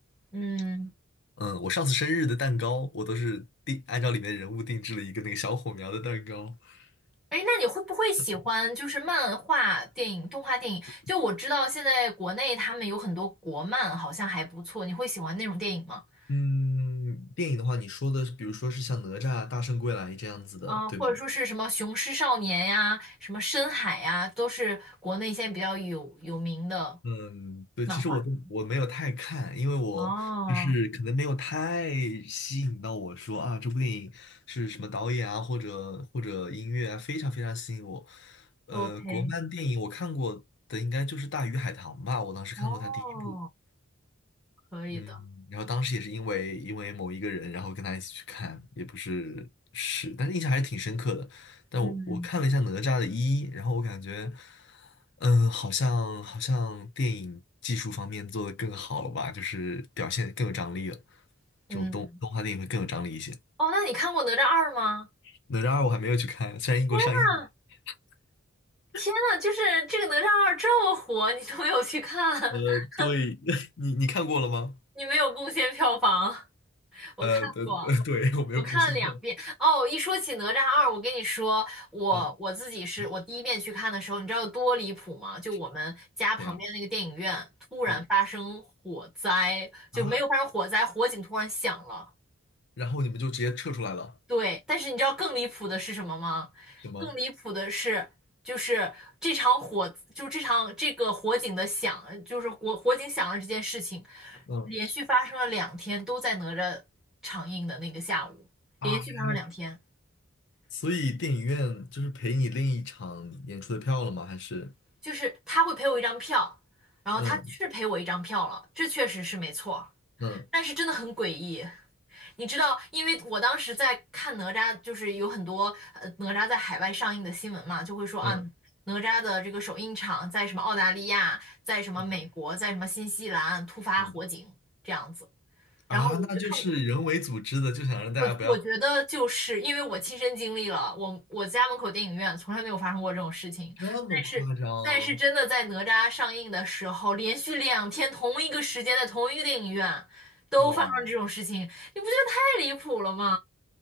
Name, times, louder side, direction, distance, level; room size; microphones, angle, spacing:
voice 1, 0.3-0.9 7.3-16.0 20.7-27.0 27.9-28.2 30.0-30.7 38.7-39.3 42.6-43.5 44.7-45.2 51.8-52.3 61.7-62.1 63.6-65.1 66.9-67.5 69.0-73.1 75.0-76.4 76.9-77.9 78.5-92.1 94.3-98.1 98.4-104.4 104.7-106.8 107.2-108.4 108.8-109.8 115.0-116.5 117.0-119.9 120.3-121.8 122.1-128.5 128.9-134.5 134.8-135.3 135.9-136.6 138.2-144.4 144.8-153.4, equal, ahead, 1.1 m, -29 dB
voice 2, 1.4-6.9 16.3-21.0 27.0-40.4 40.7-43.4 44.9-49.5 49.7-54.9 55.2-61.0 61.7-63.4 65.5-67.3 67.9-68.0 68.9-69.0 72.5-74.8 77.2-79.2 82.1-82.3 83.0-83.1 86.4-86.6 87.9-88.0 89.9-90.2 92.8-94.2 96.8-97.1 104.5-104.7 108.8-109.4 110.7-114.7 117.2-117.5 120.2-120.5 128.2-128.4 132.1-132.2 134.1-134.2 135.9-138.6 143.8-145.1 150.6-151.1, left 3 dB, 55° left, 0.5 m, -31 dB
2.5 x 2.2 x 2.6 m
head